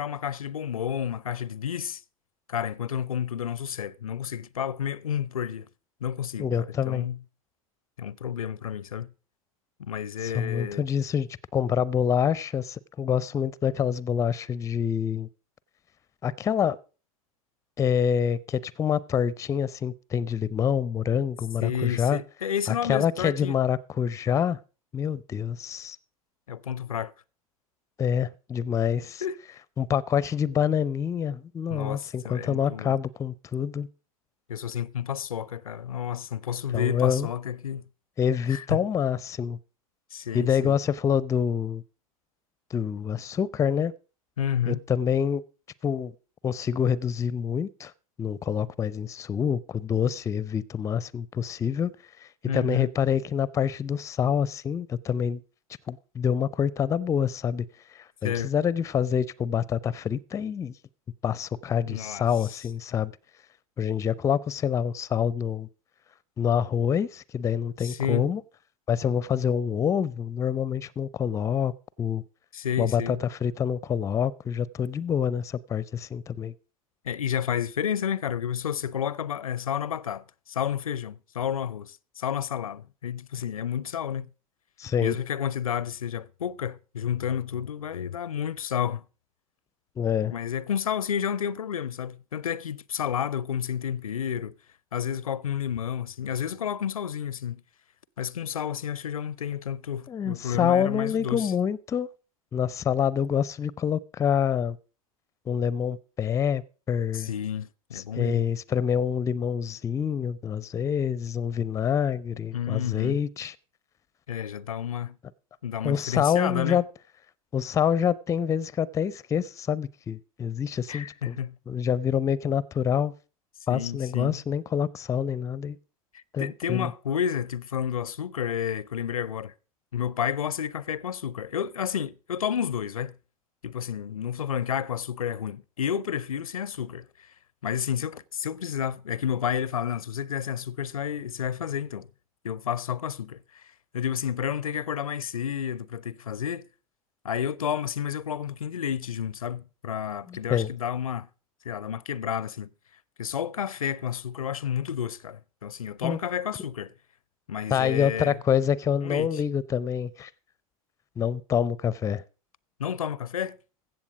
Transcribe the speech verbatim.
uma caixa de bombom, uma caixa de bis, cara, enquanto eu não como tudo, eu não sossego. Não consigo. Tipo, ah, vou comer um por dia. Não consigo, Eu cara. também. Então, é um problema pra mim, sabe? Mas Sou muito é. disso de, tipo, comprar bolachas. Eu gosto muito daquelas bolachas de... Aquela é, que é tipo uma tortinha, assim, tem de limão, morango, Sei, maracujá. sei. É esse nome mesmo, Aquela que é de tortinha. maracujá, meu Deus. É o ponto fraco. É, demais. Um pacote de bananinha. Nossa, Nossa, enquanto velho, eu é não muito bom. acabo com tudo. Eu sou assim com paçoca, cara. Nossa, não posso ver Então eu paçoca aqui. evito ao máximo. E Sei, daí, igual sei. você falou do, do açúcar, né? Eu Uhum. também, tipo, consigo reduzir muito. Não coloco mais em suco, doce, evito o máximo possível. E também Uhum. reparei que na parte do sal, assim, eu também, tipo, deu uma cortada boa, sabe? Antes Certo. era de fazer, tipo, batata frita e, e paçocar de sal, Nossa. assim, sabe? Hoje em dia eu coloco, sei lá, um sal no, no arroz, que daí não tem Sim, como. Mas se eu vou fazer um ovo, normalmente eu não coloco. sei, Uma sei. batata frita eu não coloco. Já tô de boa nessa parte assim também. É, e já faz diferença, né, cara? Porque a pessoa, você coloca ba- é, sal na batata, sal no feijão, sal no arroz, sal na salada. E, tipo assim, é muito sal, né? Sim, Mesmo que a quantidade seja pouca, juntando tudo vai dar muito sal. é. Mas é com sal, assim, eu já não tenho problema, sabe? Tanto é que, tipo, salada eu como sem tempero. Às vezes eu coloco um limão, assim. Às vezes eu coloco um salzinho, assim. Mas com sal, assim, acho que eu já não tenho tanto. É, Meu problema sal eu era não mais o ligo doce. muito. Na salada eu gosto de colocar um lemon pepper, Sim, é es- bom mesmo. é, espremer um limãozinho, às vezes, um vinagre, um Uhum. azeite. É, já dá uma, dá uma O sal diferenciada, já, né? o sal já tem vezes que eu até esqueço, sabe? Que existe assim, tipo, já virou meio que natural. Faço Sim, o sim. negócio, nem coloco sal nem nada e Te- Tem uma tranquilo. coisa, tipo, falando do açúcar, é, que eu lembrei agora. O meu pai gosta de café com açúcar. Eu, assim, eu tomo os dois, vai. Tipo assim, não estou falando que, ah, que o açúcar é ruim. Eu prefiro sem açúcar. Mas assim, se eu, se eu precisar. É que meu pai ele fala: não, se você quiser sem açúcar, você vai, você vai fazer então. Eu faço só com açúcar. Eu digo assim, para eu não ter que acordar mais cedo, para ter que fazer. Aí eu tomo assim, mas eu coloco um pouquinho de leite junto, sabe? Pra, porque daí eu acho que Sei. dá uma, sei lá, dá uma quebrada assim. Porque só o café com açúcar eu acho muito doce, cara. Então assim, eu tomo Hum, café com açúcar, mas Tá, e outra é coisa que eu com não leite. ligo também, não tomo café. Não tomo café?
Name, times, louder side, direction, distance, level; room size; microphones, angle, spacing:
voice 1, 0.0-2.0 2.5-5.7 6.0-7.2 8.0-9.1 9.8-10.8 21.6-23.6 26.5-27.1 29.2-29.4 31.7-33.0 34.5-37.8 38.5-38.8 40.1-40.7 44.4-44.8 52.5-52.9 58.2-58.5 61.9-62.6 67.8-68.3 72.5-73.2 77.0-84.3 85.0-89.0 90.2-94.5 94.9-97.6 98.2-101.5 107.1-108.4 112.5-113.2 114.3-115.2 115.6-116.8 120.9-121.6 123.7-124.4 126.1-129.5 129.9-133.2 133.6-137.3 137.6-142.1 142.4-146.6 147.2-151.3 151.6-152.7 153.2-156.9 157.5-158.4 159.0-159.4 162.8-163.6, left 9 dB, 75° left, 0.5 m, -31 dB
voice 2, 6.4-7.1 10.2-15.3 16.2-16.8 17.8-22.2 22.7-24.6 24.9-26.0 28.0-29.2 29.8-33.9 36.7-37.3 38.2-39.6 40.3-41.8 42.7-43.9 44.6-45.4 45.8-46.1 46.4-47.9 48.2-51.9 52.2-52.3 52.5-55.4 55.9-57.7 57.9-60.7 61.2-63.1 63.8-65.7 66.4-68.4 68.9-71.7 72.0-72.2 72.8-76.5 84.8-85.2 90.0-90.3 100.1-102.1 102.5-104.8 105.5-107.3 107.9-113.5 115.8-116.8 117.5-121.4 121.7-123.1 123.7-125.8 126.3-126.9 150.3-150.7 156.0-156.2 157.7-160.3 161.2-162.2, left 8 dB, 15° left, 0.5 m, -26 dB
15.5 x 7.3 x 4.8 m
figure-of-eight pair, 85°, 18 cm